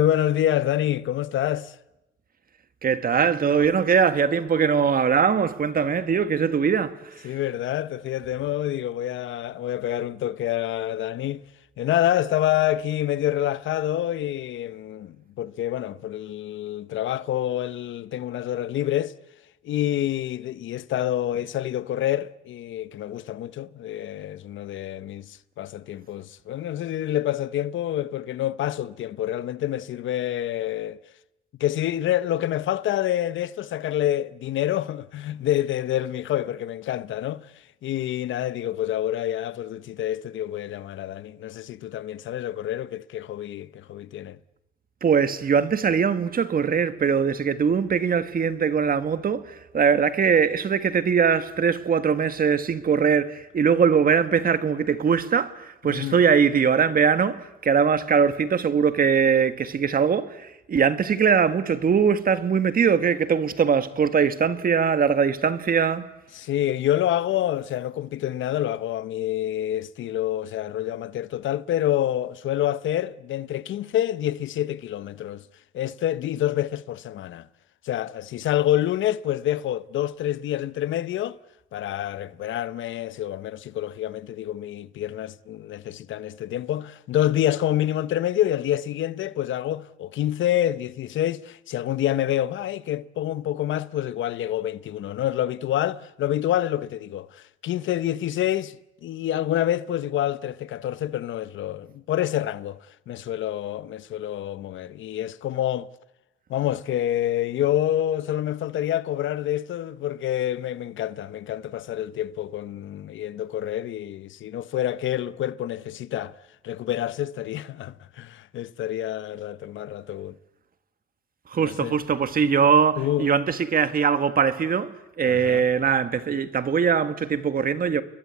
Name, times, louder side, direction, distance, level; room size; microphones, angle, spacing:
voice 1, 0.0-1.8 7.2-11.4 11.8-19.1 19.6-31.0 31.6-37.5 37.8-44.4 55.9-56.2 66.3-75.4 75.7-77.5 77.8-81.4 81.7-98.8 99.0-102.8 103.1-105.9 106.5-116.3 116.6-120.4 121.6-121.9 123.0-123.3 125.3-125.7, left 12 dB, 75° left, 0.9 m, -27 dB
voice 2, 2.8-7.3 45.0-66.1 121.5-128.0, right 6 dB, 45° right, 1.8 m, -21 dB
29.5 x 21.5 x 8.4 m
cardioid pair, 90°, 20 cm